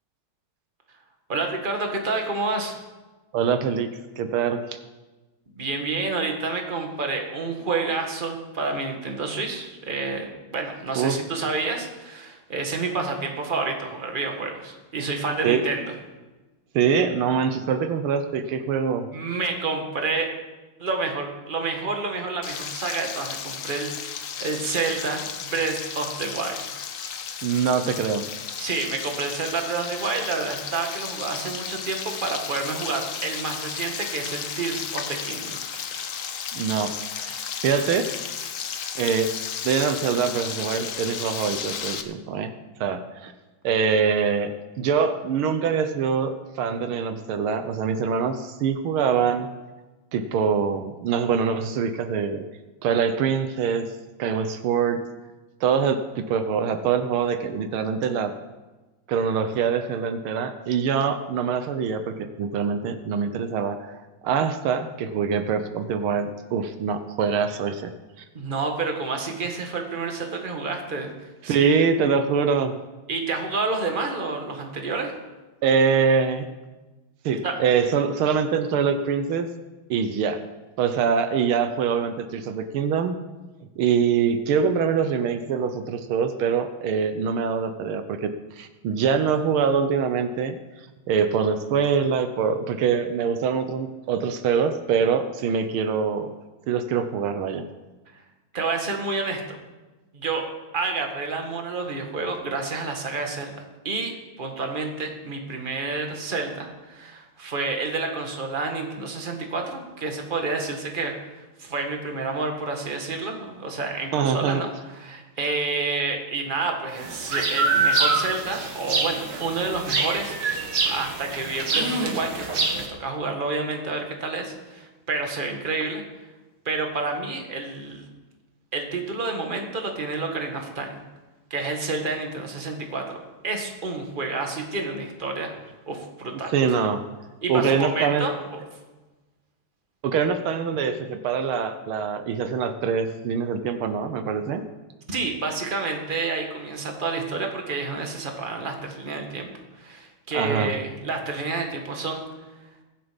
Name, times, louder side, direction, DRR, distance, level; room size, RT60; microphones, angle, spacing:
voice 1, 1.3-2.8 5.5-15.9 19.1-20.3 20.8-26.7 28.5-35.5 68.3-71.7 73.1-75.1 77.4-77.5 98.1-98.2 98.5-99.6 100.1-100.4 100.7-126.0 126.6-128.0 128.7-131.0 131.5-133.2 133.4-135.5 135.9-136.5 137.4-138.6 145.1-152.2, right 3 dB, 25° right, 3 dB, 1.7 m, -29 dB
voice 2, 3.3-3.9 4.2-4.8 10.9-11.2 15.4-15.6 16.7-19.1 27.4-28.2 36.5-38.1 39.0-39.3 39.6-42.5 42.8-43.3 43.6-49.5 50.1-52.4 52.8-53.9 54.2-55.0 55.6-58.3 59.1-63.9 64.2-67.9 68.2-68.3 71.4-72.7 75.6-76.5 77.2-79.5 79.9-80.4 80.8-83.2 83.8-90.6 91.1-96.3 96.7-97.7 114.1-114.6 136.3-137.0 137.5-138.3 140.0-144.6 150.3-150.7, right 6 dB, 80° right, 9 dB, 1.7 m, -24 dB
Frying (food), 22.4-42.0, left 7 dB, 60° left, 0.9 m, -34 dB
sound 1, 117.0-122.9, right 3 dB, 55° right, 2.3 m, -25 dB
22.0 x 7.8 x 5.2 m, 1.2 s
omnidirectional pair, 2.3 m